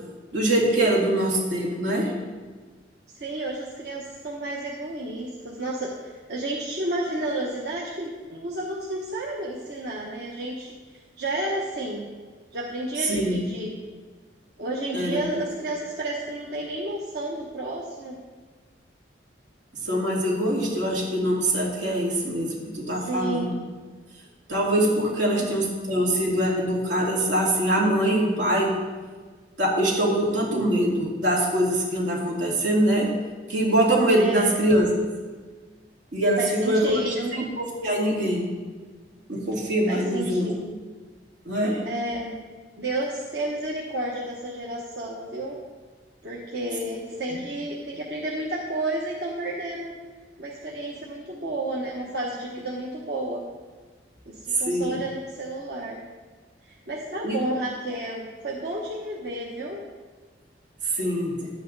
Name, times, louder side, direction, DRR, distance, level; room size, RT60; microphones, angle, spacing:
voice 1, 0.3-2.1 13.0-13.4 14.9-15.3 19.8-23.5 24.5-28.7 29.6-33.1 33.5-34.9 36.1-38.5 39.3-40.5 41.4-41.8 47.3-47.4 54.5-55.0 57.2-57.4 60.8-61.5, right 1 dB, 85° right, -3 dB, 2.6 m, -23 dB
voice 2, 3.2-5.9 6.3-10.7 11.2-12.1 12.5-13.7 14.6-18.1 23.0-23.6 25.0-25.5 34.1-34.7 36.4-37.3 39.9-40.7 41.8-42.3 42.8-45.6 46.2-49.9 50.4-53.4 54.3-56.0 56.6-59.8, right 1 dB, 65° right, -4 dB, 1.2 m, -31 dB
11.5 x 8.4 x 4.0 m, 1.4 s
head